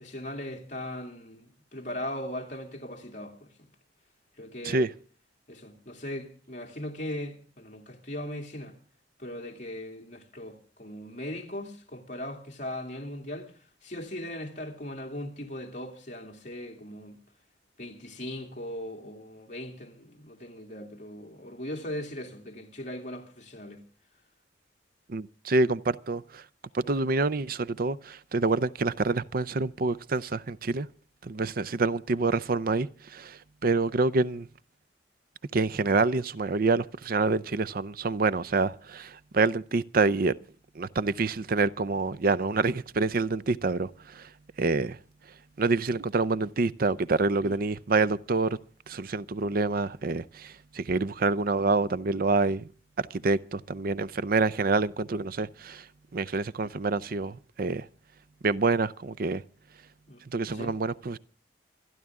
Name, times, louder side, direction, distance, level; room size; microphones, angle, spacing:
voice 1, 0.0-3.5 4.4-4.9 5.5-8.8 9.2-17.2 17.8-23.8 47.4-47.6 60.1-60.8, left 1 dB, 45° left, 2.9 m, -39 dB
voice 2, 25.1-26.4 26.7-30.9 31.2-34.5 35.5-40.3 40.8-44.3 44.6-45.0 45.6-48.6 48.9-52.6 53.1-55.8 56.1-57.8 58.4-59.4 60.3-61.2, right 3 dB, 55° right, 0.6 m, -27 dB
27.0 x 11.0 x 3.6 m
head